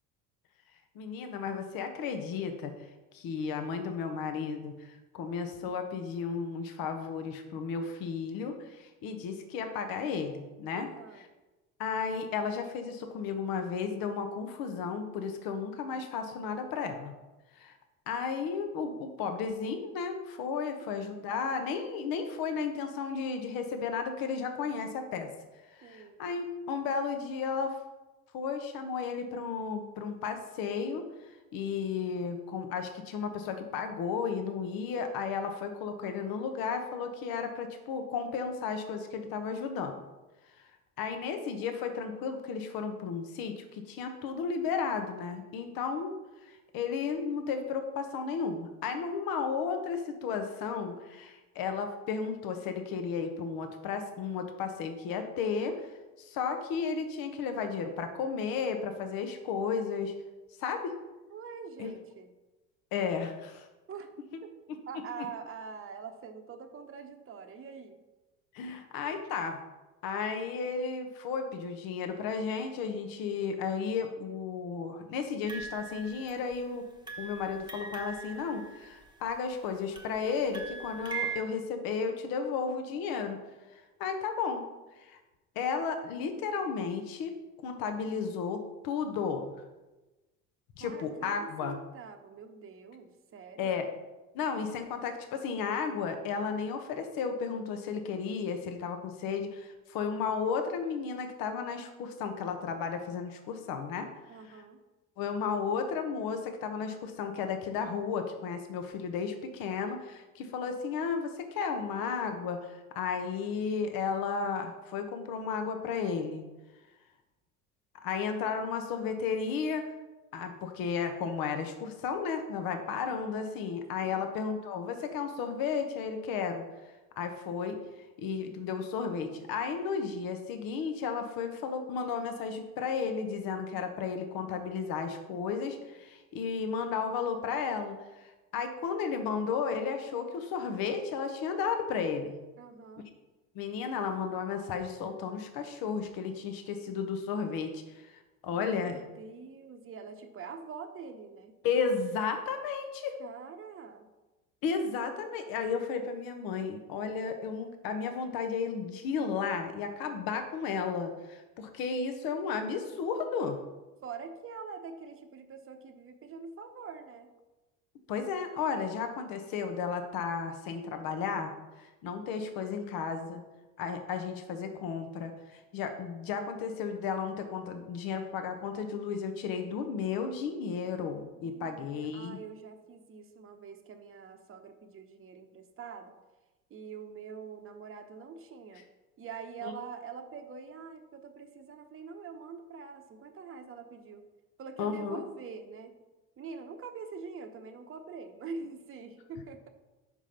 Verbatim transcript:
Menina, mas você acredita que a mãe do meu marido começou a pedir uns favores pro meu filho e disse que ia pagar ele, né? Ah, Aí ela já fez isso comigo uma vez, deu uma confusão, por isso que eu nunca mais faço nada pra ela. Aí o, o pobrezinho, né, foi, foi ajudar, nem, nem foi na intenção de, de receber nada, porque ele já conhece a peça. sim. Aí, um belo dia, ela foi, chamou ele para um, para um passeio e com- acho que tinha uma pessoa que pagou e não ia. Aí ela foi, colocou ele no lugar e falou que era para, tipo, compensar as coisas que ele estava ajudando. Aí nesse dia foi tranquilo porque eles foram para um sítio que tinha tudo liberado, né? Então ele não teve preocupação nenhuma. Aí numa outra situação ela perguntou se ele queria ir para um outro, pra- um outro passeio que ia ter, só que ele tinha que levar dinheiro para comer, para fazer as coisas, sabe? Ai, gente. É. A, a, a- ela sendo toda contraditória. E aí? Aí tá. Aí ele foi, pediu dinheiro pra gente, a gente. Aí o. Nesse dia a gente tava sem dinheiro, aí o, o meu marido falou com ela assim, não, paga as coisas pra ele, que quando eu receber eu te devolvo o dinheiro. Aí tá bom. Ela literalmente contabilizou tudo. Tipo, Quase um água. centavo, meu Deus, sério? É. Não, e sem contar que, tipo assim, a água, ela nem ofereceu, perguntou se ele queria, se ele tava com sede. Foi uma outra menina que tava na excursão, que ela trabalha fazendo excursão, né? Aham. Foi uma outra moça que estava na excursão, que é daqui da rua, que conhece meu filho desde pequeno, que falou assim: Ah, você quer uma água? Aí ela foi e comprou uma água para ele. Aí entraram numa sorveteria, ah, porque é como era excursão, né? Ela vai parando assim. Aí ela perguntou: Você quer um sorvete? Aí ele quero. Aí foi e deu o sorvete. Aí no dia seguinte ela foi e falou, mandou uma mensagem para ele dizendo que era para ele contabilizar as coisas e mandar o valor para ela. Aí quando ele mandou, ele achou que o sorvete ela tinha dado para ele. Aham. Menina, ela mandou uma mensagem soltando os cachorros que ele tinha esquecido do sorvete. Meu Olha, Deus. E ela, tipo, é a avó dele, né? exatamente, Cara. exatamente. Aí eu falei pra minha mãe, olha, eu, não- a minha vontade é de ir lá e acabar com ela, porque isso é um absurdo. Fora que ela é daquele tipo de pessoa que vive pedindo favor, né? Pois é, olha, já aconteceu dela estar sem trabalhar, não ter as coisas em casa, a, a gente fazer compra. Já, já aconteceu dela não ter conta, dinheiro para pagar a conta de luz, eu tirei do meu dinheiro e Ah, eu paguei. já fiz isso uma vez que a minha sogra pediu dinheiro emprestado e o meu namorado não tinha. E aí ela, ela pegou e, ah, é porque eu tô precisando. Eu falei, não, eu mando pra ela, cinquenta reais ela pediu. Falou que ia Uhum. devolver, né? Menina, nunca vi esse dinheiro, também não cobrei, mas sim.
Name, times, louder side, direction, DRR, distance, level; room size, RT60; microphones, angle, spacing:
voice 1, 0.9-2.7 3.1-10.9 11.1-11.3 11.8-17.1 17.5-17.7 18.1-25.3 25.7-27.8 28.3-31.0 31.5-40.0 41.0-46.1 46.5-55.9 56.2-60.1 60.6-60.9 61.8-61.9 62.9-63.7 65.2-65.3 68.5-69.6 70.0-76.8 77.2-83.4 83.7-84.6 85.0-85.2 85.5-87.3 87.6-89.5 90.8-91.7 93.6-93.8 94.3-104.1 105.2-116.4 117.9-119.9 120.3-126.6 127.2-127.8 128.2-142.3 143.5-149.0 151.6-153.1 154.6-163.6 168.1-171.5 171.8-173.4 173.8-182.4 189.6-189.7 194.8-195.2, left 6 dB, 55° left, 6 dB, 1.0 m, -33 dB
voice 2, 10.7-11.2 25.8-26.3 61.3-62.3 63.9-64.1 64.9-68.0 90.8-93.8 104.3-104.8 124.0-124.5 142.6-143.1 148.5-151.5 153.2-154.1 164.0-167.3 181.4-186.2 186.7-188.8 189.2-194.2 194.6-195.9 196.4-199.7, right 5 dB, 30° right, 6 dB, 0.9 m, -45 dB
sound 1, 75.5-76.6 77.1-79.3 80.0-81.4, right 6 dB, 10° right, 1.1 m, -40 dB
5.4 x 4.8 x 5.7 m, 1.1 s
hypercardioid pair, 65°, 43 cm